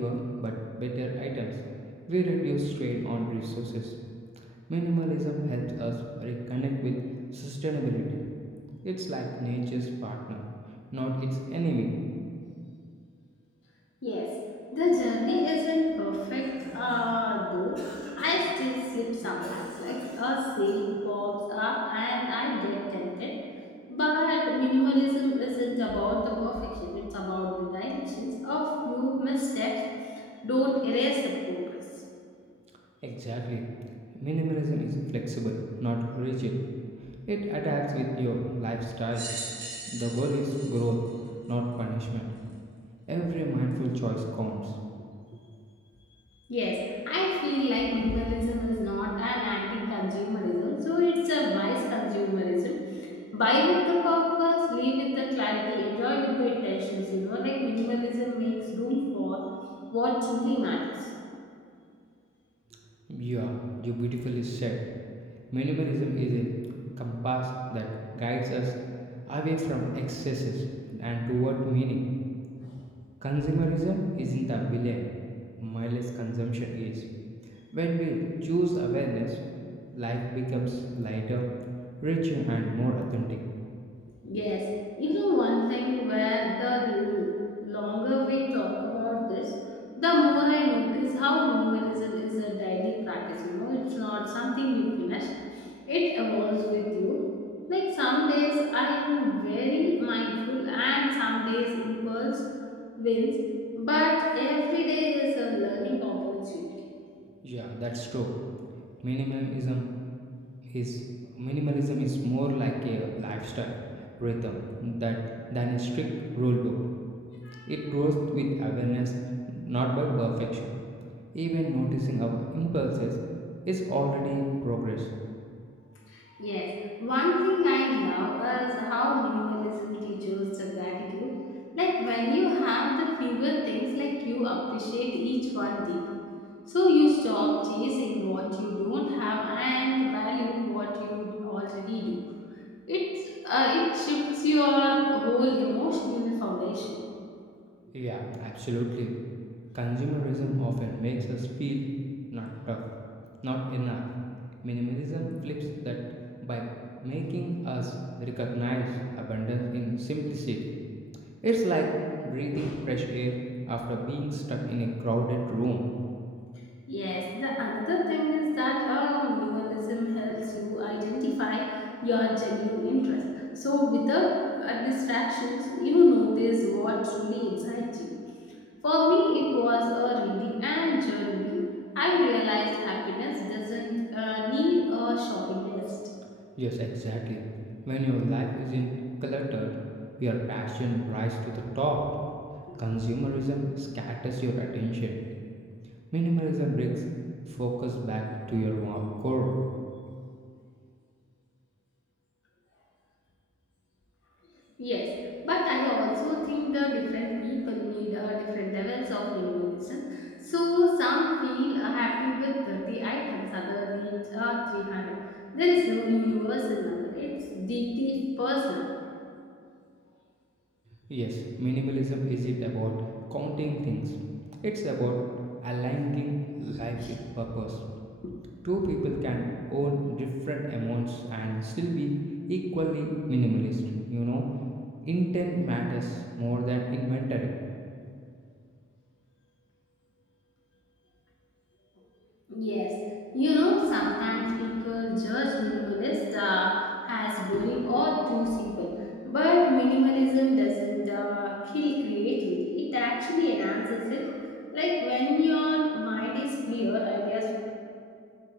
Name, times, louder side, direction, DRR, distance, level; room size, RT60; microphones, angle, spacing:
voice 1, 0.0-1.5 2.1-4.0 4.7-7.0 7.3-8.2 8.8-10.4 10.9-11.9 33.0-33.6 34.2-36.5 37.3-39.3 39.9-41.0 41.5-42.3 43.1-44.8 63.1-63.5 63.8-64.8 65.5-66.5 67.0-67.9 68.1-68.7 69.3-72.1 73.2-75.1 75.6-77.0 77.7-79.4 79.9-81.4 82.0-83.3 107.4-108.3 109.0-109.9 110.7-111.0 111.3-113.7 114.2-115.2 115.5-116.1 116.3-116.7 117.7-119.1 119.5-120.7 121.3-123.1 123.7-125.1 147.9-149.1 149.7-151.8 152.3-152.8 153.4-154.0 154.6-156.0 156.4-156.6 157.0-160.8 161.4-161.9 162.2-163.4 163.7-166.1 186.6-187.4 187.9-188.9 189.2-189.7 190.2-192.0 192.8-195.2 196.1-197.0 197.5-199.5 221.1-222.9 223.3-224.2 224.6-225.2 225.6-226.3 226.6-227.8 228.6-232.1 232.5-233.8 234.1-234.4 235.0-237.5, right 1 dB, 35° right, 2 dB, 0.6 m, -30 dB
voice 2, 14.7-23.3 23.9-29.8 30.4-31.8 46.5-59.4 59.9-61.1 72.6-72.7 84.2-84.7 85.0-87.3 87.6-89.5 90.0-97.2 97.7-102.4 103.0-103.3 103.7-106.7 117.4-117.7 126.1-126.7 127.0-131.3 131.8-136.2 136.7-142.2 142.9-147.0 162.5-162.7 166.9-178.1 178.8-181.6 182.0-185.9 204.8-205.1 205.4-215.2 215.5-218.9 227.0-227.1 242.5-243.0 243.3-248.9 249.2-254.4 254.7-257.5, left 1 dB, 70° left, -1 dB, 0.6 m, -27 dB
Cough, 16.4-17.2 17.8-18.6 19.4-21.1, equal, ahead, 1.0 m, -44 dB
sound 1, 39.1-41.8 42.5-42.6 43.7-43.8, right 3 dB, 65° right, 1.2 m, -39 dB
7.1 x 2.9 x 4.7 m, 2.3 s
head